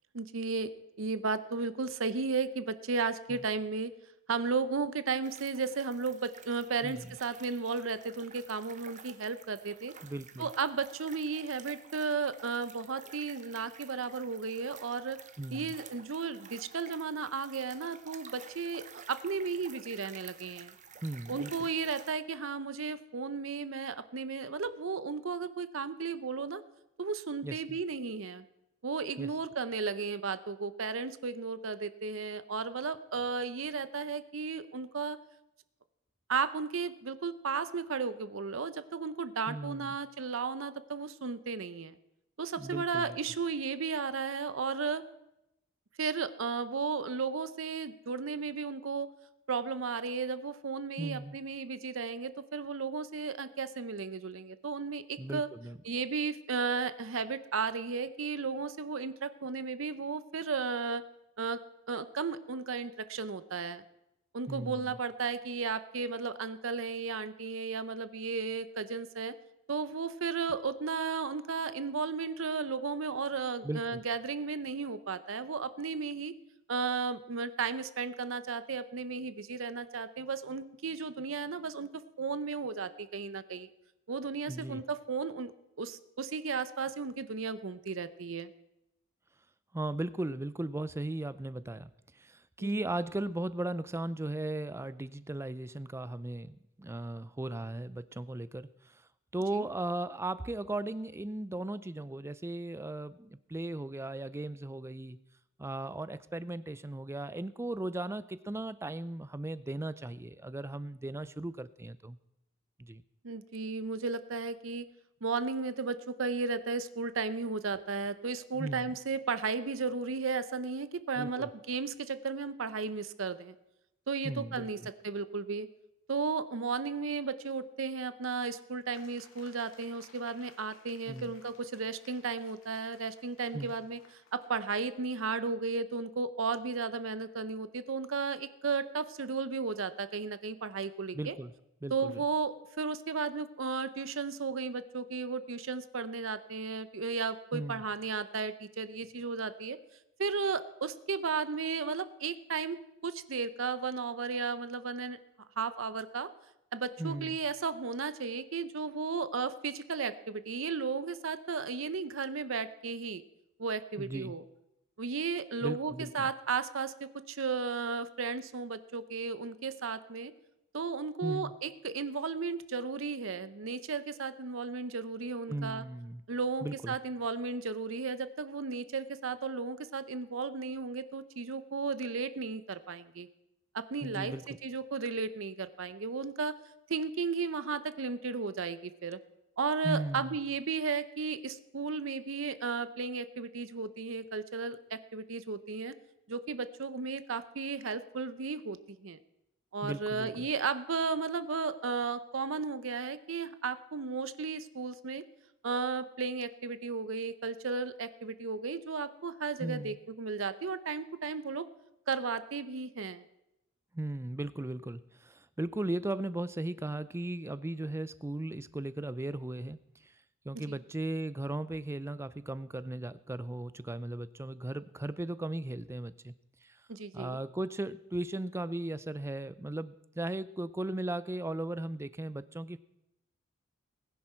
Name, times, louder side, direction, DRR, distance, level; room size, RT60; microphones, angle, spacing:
voice 1, 0.1-0.7 1.0-3.9 4.3-9.9 10.4-15.2 15.5-20.7 21.3-26.6 27.0-28.4 28.8-35.2 36.3-42.0 42.4-45.0 46.0-49.1 49.5-55.5 55.8-61.0 61.4-61.6 61.9-63.8 64.3-69.3 69.7-76.3 76.7-81.9 82.2-83.7 84.1-88.5 92.6-92.8 99.5-99.7 113.2-114.9 115.2-123.5 124.1-125.7 126.1-141.4 141.9-149.8 150.2-155.2 155.6-156.3 156.7-163.2 163.6-164.4 165.0-170.3 170.7-175.8 176.3-183.3 183.7-186.6 186.9-189.2 189.6-195.9 196.3-199.2 199.7-205.2 205.6-211.7 212.1-213.2 220.7-220.8 226.9-227.4, right 5 dB, 70° right, 13 dB, 0.7 m, -34 dB
sound 1, 5.2-22.1, right 7 dB, 40° right, 0.8 m, -52 dB
voice 2, 6.8-7.1 10.0-10.5 15.4-15.7 21.0-21.5 27.4-27.8 29.2-29.3 39.5-40.0 42.6-43.2 51.0-51.4 55.2-55.8 64.5-65.0 73.6-74.0 84.5-84.8 89.7-105.2 105.6-112.2 112.8-113.0 118.5-119.0 121.2-121.5 124.2-124.9 131.1-131.3 133.5-133.7 141.1-141.5 141.8-142.2 147.5-147.8 157.0-157.4 164.0-164.3 165.6-166.3 171.2-171.5 175.5-176.2 176.6-176.9 184.0-184.4 189.8-190.4 199.8-200.5 209.6-210.0 213.9-220.1 220.4-226.3 226.6-226.8 227.1-232.8, right 1 dB, 15° right, 16 dB, 0.4 m, -37 dB
sound 2, 128.9-135.3, left 4 dB, 80° left, 2.4 m, -61 dB
19.5 x 10.5 x 4.4 m, 0.86 s
head